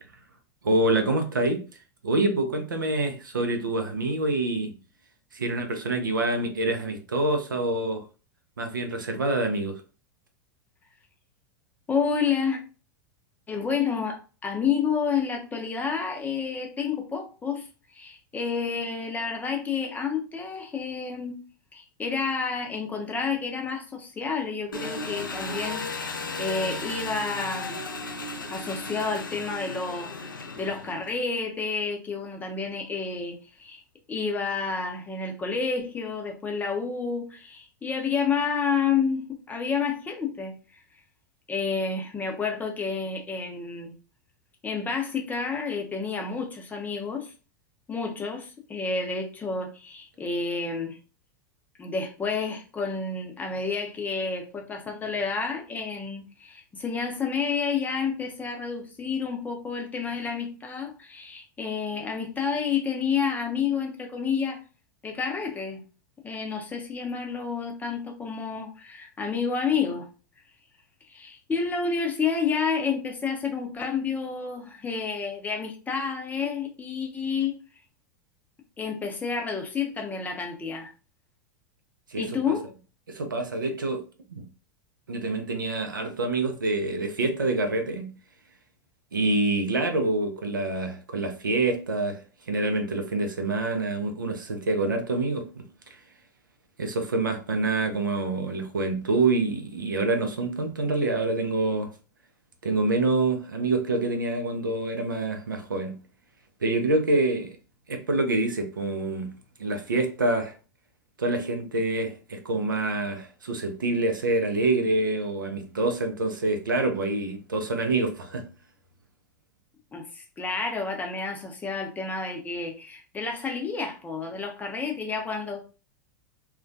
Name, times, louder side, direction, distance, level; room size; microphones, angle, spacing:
voice 1, 0.6-1.6 2.0-4.7 5.3-8.0 8.6-9.8 82.1-82.2 83.1-84.0 84.3-84.5 85.1-88.1 89.1-92.2 92.5-95.7 96.8-101.9 102.6-106.0 106.6-107.6 107.9-109.3 109.6-110.5 111.2-118.4, right 2 dB, 80° right, 0.5 m, -26 dB
voice 2, 11.9-12.6 13.5-21.4 21.7-27.8 28.5-33.8 34.1-40.5 41.5-43.9 44.6-47.3 47.9-51.0 51.8-64.6 65.0-65.8 66.2-70.1 71.1-77.6 78.8-80.9 82.2-82.7 119.9-125.6, left 5 dB, 15° left, 0.6 m, -30 dB
Engine, 24.7-31.2, left 3 dB, 85° left, 0.4 m, -35 dB
2.3 x 2.1 x 2.6 m
figure-of-eight pair, 90°, 11 cm